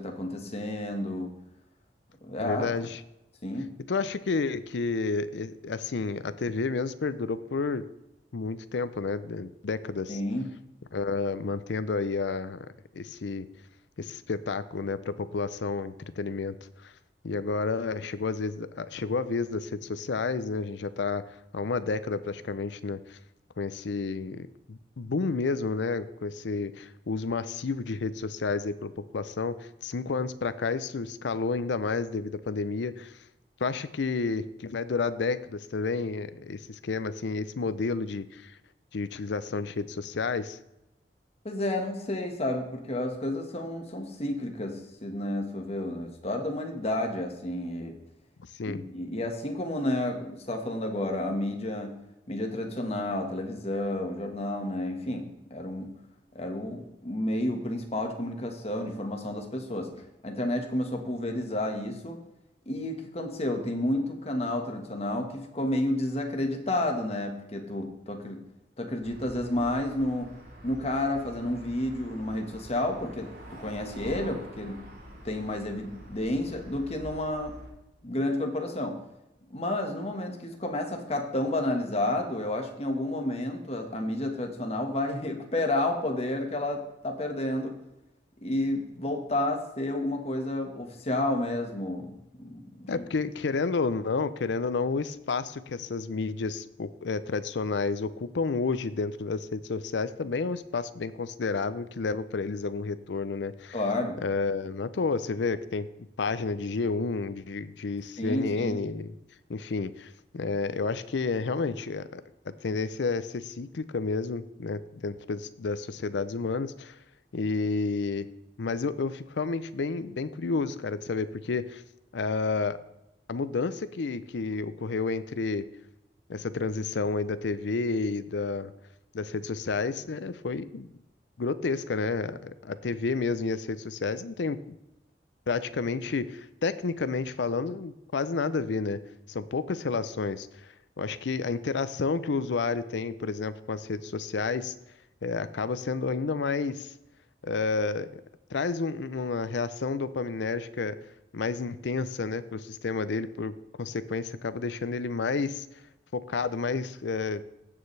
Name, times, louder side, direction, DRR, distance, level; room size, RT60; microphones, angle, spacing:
voice 1, 0.0-1.3 2.2-2.7 3.4-3.7 10.1-10.5 41.4-48.0 48.7-51.9 52.3-55.9 56.3-59.9 60.2-62.2 62.7-68.4 68.8-70.3 70.6-74.8 75.2-77.5 78.0-79.0 79.5-87.7 88.4-93.0 103.7-104.2 108.2-108.8, left 1 dB, 35° left, 3 dB, 1.4 m, -31 dB
voice 2, 2.4-3.0 3.9-7.8 8.3-10.2 10.9-12.7 12.9-13.5 14.0-16.9 17.2-21.2 21.5-23.2 23.6-33.2 33.6-38.6 38.9-40.6 48.5-48.8 92.9-103.8 104.2-105.9 106.2-109.1 109.5-112.2 112.6-117.0 117.3-118.3 118.6-121.8 122.1-122.8 123.3-125.6 126.3-128.7 129.1-130.9 131.4-134.8 135.5-139.0 139.3-144.7 145.2-146.9 147.4-148.2 148.5-151.0 151.3-153.5 153.8-155.7 156.1-157.4, left 4 dB, 85° left, 14 dB, 0.5 m, -30 dB
sound 1, 69.0-77.7, right 1 dB, 75° right, 3.5 m, -46 dB
16.0 x 6.9 x 3.3 m, 0.90 s
head